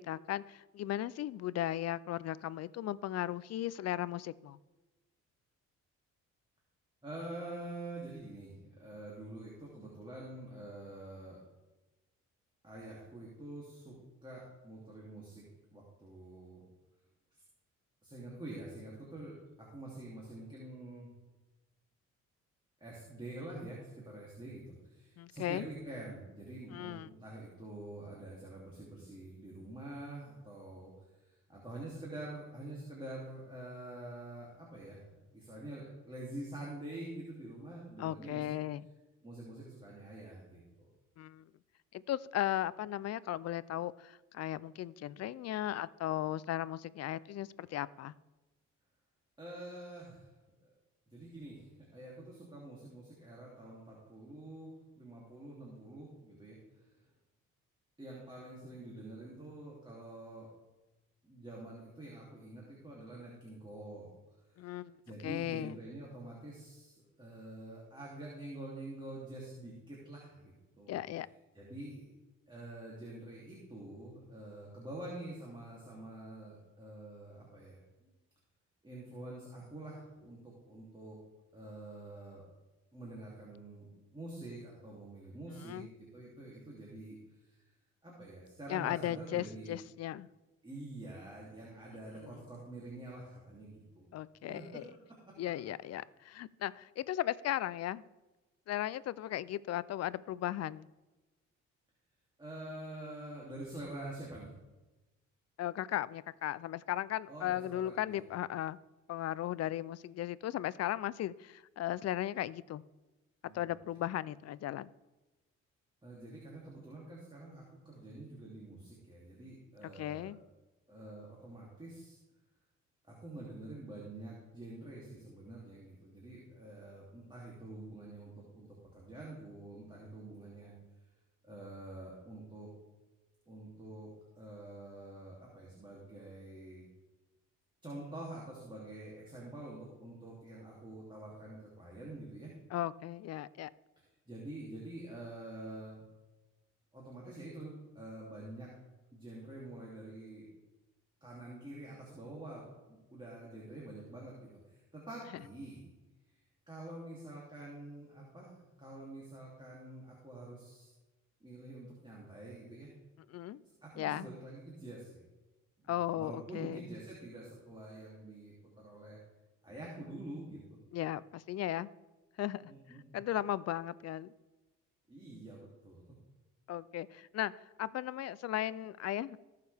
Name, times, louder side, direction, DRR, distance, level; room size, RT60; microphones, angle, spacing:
voice 1, 0.0-4.6 25.2-25.6 26.7-27.1 38.0-38.8 41.2-41.4 41.9-48.1 64.6-64.9 65.2-65.8 70.9-71.3 85.6-85.9 88.7-90.3 94.1-94.8 95.4-98.0 98.7-100.9 105.6-108.8 109.1-112.8 113.5-114.9 120.0-120.4 142.7-143.7 163.3-163.6 164.0-164.3 165.9-166.8 170.9-171.9 172.4-174.3 176.7-177.5 177.8-179.4, left 13 dB, 55° left, 18 dB, 0.5 m, -36 dB
voice 2, 7.0-11.4 12.6-14.0 14.2-15.4 15.7-16.6 18.0-21.1 22.8-30.9 31.2-35.0 35.3-38.5 39.2-40.9 49.4-50.3 50.6-50.7 51.1-57.0 58.0-60.5 61.2-64.1 64.5-64.8 65.0-71.0 71.5-72.1 72.5-78.1 78.8-81.2 81.5-82.4 82.9-87.7 88.0-89.8 90.6-94.1 94.5-94.8 95.3-95.4 102.4-104.5 107.3-108.2 113.5-113.7 116.0-120.3 120.9-122.2 123.1-130.7 131.4-132.7 133.5-134.1 134.4-136.8 137.8-142.5 144.0-146.0 146.9-148.7 149.1-150.5 151.2-155.9 156.7-160.9 161.4-162.9 163.8-165.2 165.8-169.2 169.6-170.8 172.6-173.0 175.1-176.0, right 1 dB, 15° right, -5 dB, 2.8 m, -47 dB
18.5 x 6.7 x 3.5 m, 1.1 s
cardioid pair, 90°, 30 cm